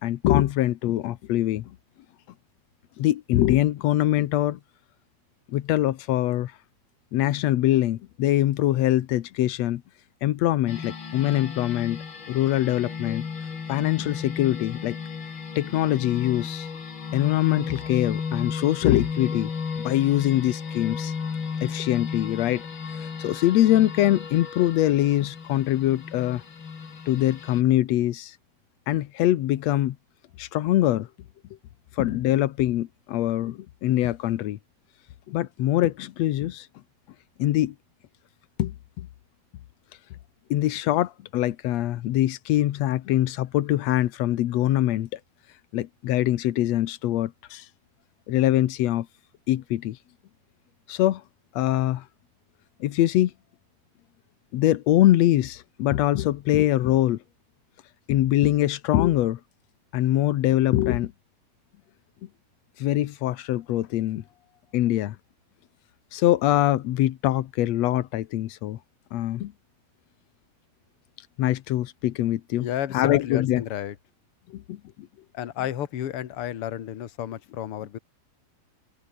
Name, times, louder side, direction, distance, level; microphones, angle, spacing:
voice 1, 0.0-1.7 3.0-4.6 5.5-6.5 7.1-9.8 10.2-13.2 13.7-15.0 15.5-16.7 17.1-19.5 19.8-21.1 21.6-22.6 22.9-26.4 27.1-28.4 28.9-30.0 30.4-31.1 32.0-34.6 35.3-36.7 37.4-37.7 38.6-38.7 40.5-45.2 45.7-47.7 48.3-49.1 49.5-50.0 50.9-51.2 51.5-52.0 52.8-53.3 54.5-57.2 58.1-59.4 59.9-61.1 62.8-64.2 64.7-65.1 66.1-68.8 69.1-69.5 71.4-72.7 72.9-73.6 74.5-74.8, left 14 dB, 90° left, 1.5 m, -23 dB
sound 1, 10.7-27.6, left 5 dB, 35° left, 2.9 m, -34 dB
voice 2, 72.6-73.9 75.3-78.0, left 11 dB, 55° left, 1.7 m, -32 dB
omnidirectional pair, 4.4 m